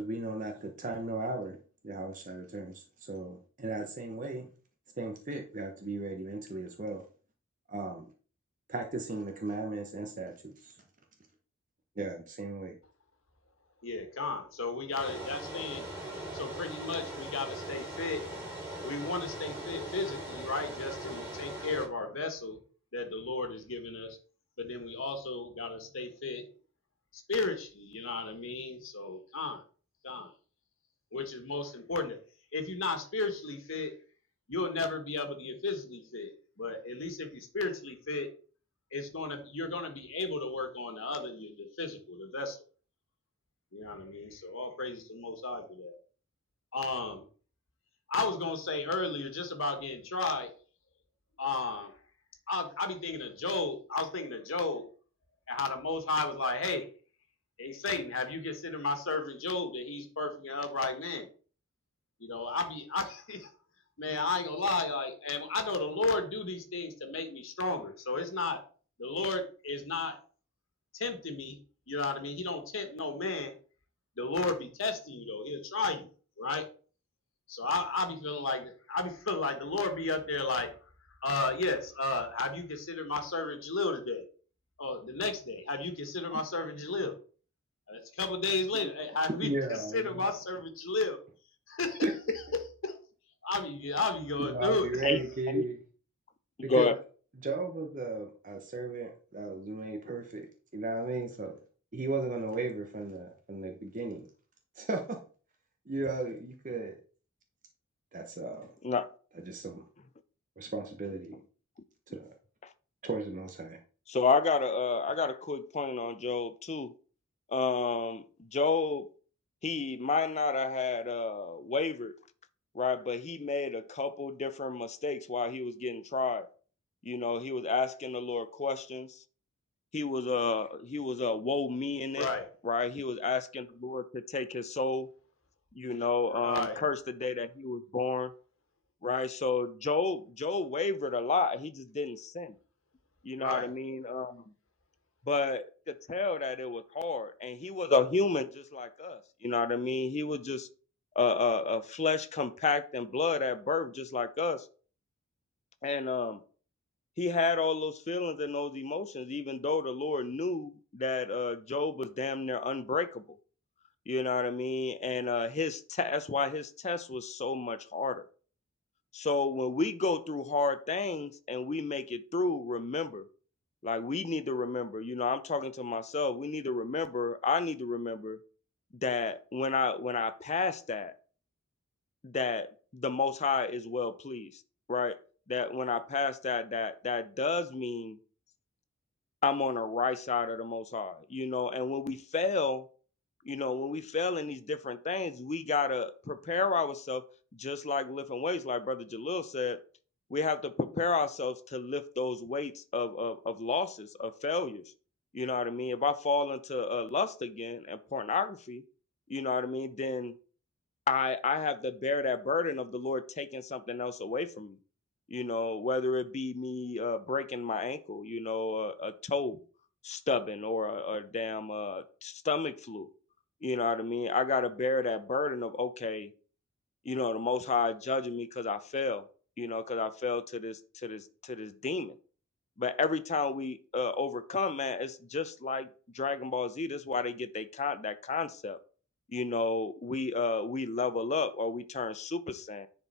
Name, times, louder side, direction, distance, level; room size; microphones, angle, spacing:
voice 1, 0.0-1.6 1.8-4.5 5.0-7.0 7.7-8.1 8.7-10.8 12.0-12.7 86.3-86.4 88.7-88.9 89.4-90.3 92.0-92.1 94.4-95.8 96.6-97.0 97.4-101.6 101.9-104.3 104.8-105.2 105.9-107.0 108.1-108.7 109.5-109.8 110.6-111.4 112.1-112.3 113.0-113.8, right 2 dB, 40° right, 0.9 m, -36 dB
voice 2, 13.8-15.9 16.3-18.2 18.8-22.6 22.9-24.2 24.6-26.5 27.3-29.6 30.0-30.3 31.1-32.2 32.5-33.9 34.5-38.3 38.9-42.6 43.7-45.9 46.7-47.2 48.1-50.5 51.4-51.9 52.5-54.8 55.5-56.9 57.6-61.3 62.2-63.5 64.0-68.6 69.0-70.1 70.9-71.6 71.9-73.5 74.2-76.1 76.4-76.7 77.5-80.7 81.2-84.2 84.8-87.1 87.9-91.2 91.7-92.0 92.8-93.0 93.4-94.9 132.1-132.4 136.3-136.8 143.4-143.7, left 3 dB, 75° left, 1.5 m, -33 dB
Scary Machine Startup, 15.0-21.8, right 1 dB, 10° right, 4.2 m, -40 dB
voice 3, 95.0-95.6 96.6-96.9 108.8-109.1 114.1-116.9 117.5-119.1 119.6-122.2 122.7-126.5 127.0-129.2 129.9-132.3 132.6-135.1 135.7-138.3 139.0-142.5 143.2-144.4 145.3-150.7 151.2-154.7 155.8-156.4 157.2-163.2 164.1-168.2 169.1-173.3 173.8-178.4 179.0-181.1 182.2-184.6 184.9-185.2 185.5-188.2 189.4-192.8 193.4-197.2 197.5-199.8 200.3-204.8 205.3-208.8 209.3-210.3 211.1-214.8 215.3-219.6 220.0-223.1 223.6-226.3 227.1-229.2 229.6-232.1 232.8-235.9 236.1-238.8 239.3-242.9, left 4 dB, 35° left, 0.5 m, -31 dB
10.0 x 4.4 x 4.2 m
head